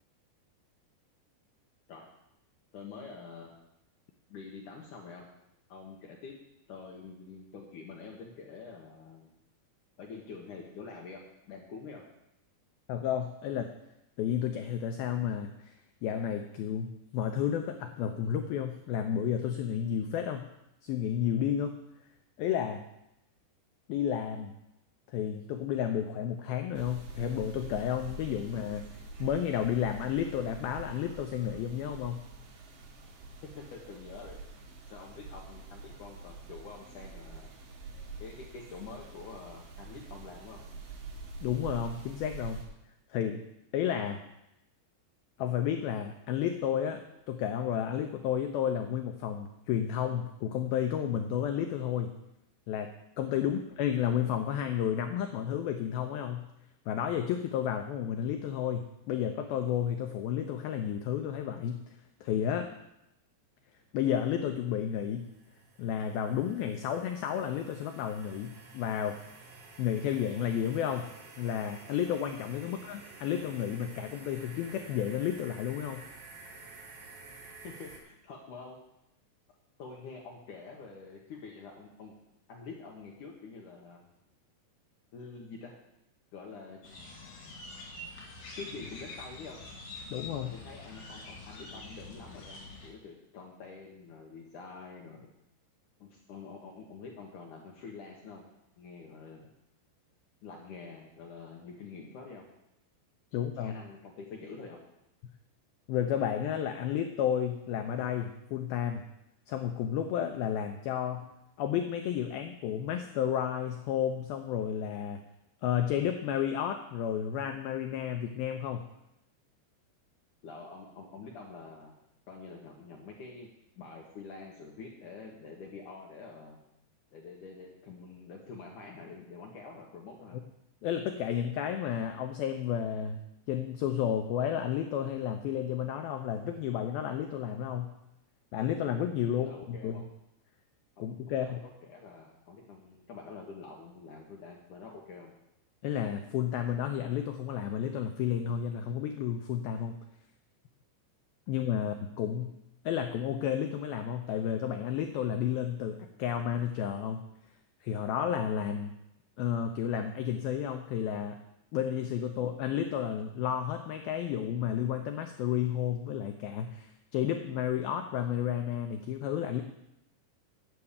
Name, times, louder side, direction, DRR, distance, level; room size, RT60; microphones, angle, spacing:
voice 1, 2.7-3.5 4.3-5.3 5.7-6.4 6.7-9.3 10.0-12.0 33.6-34.4 34.9-37.5 38.2-40.6 53.4-53.6 72.7-72.8 77.6-78.8 79.8-82.1 82.5-84.1 85.1-85.8 86.3-86.8 88.6-89.6 90.5-95.3 96.0-98.5 98.8-99.5 100.4-102.5 103.3-104.8 120.4-121.9 122.3-123.5 123.8-126.6 127.1-130.4 139.3-140.0 141.4-141.6 141.8-145.3, left 4 dB, 70° left, 0 dB, 2.0 m, -46 dB
voice 2, 12.9-13.7 14.2-15.7 16.0-20.5 20.8-21.8 22.4-22.8 23.9-24.5 25.1-28.9 29.2-32.2 41.4-42.6 43.1-43.4 43.7-44.2 45.4-52.1 52.7-56.4 56.9-61.8 62.2-62.7 63.9-65.3 65.8-69.2 69.8-71.1 71.4-76.1 90.1-90.6 103.3-103.7 105.9-109.1 109.5-111.3 111.6-115.2 115.6-118.8 130.8-133.2 133.5-137.9 138.5-140.0 141.0-141.6 145.8-150.0 151.5-152.5 152.9-157.2 157.8-158.9 159.4-161.4 161.7-169.6, left 9 dB, 85° left, 6 dB, 2.1 m, -32 dB
sound 1, 26.7-42.6, right 3 dB, 85° right, 4.3 m, -46 dB
sound 2, 64.3-78.0, right 3 dB, 70° right, 4.0 m, -51 dB
sound 3, 86.8-92.9, left 2 dB, 50° left, 4.3 m, -46 dB
9.4 x 6.9 x 8.6 m, 0.86 s
omnidirectional pair, 5.1 m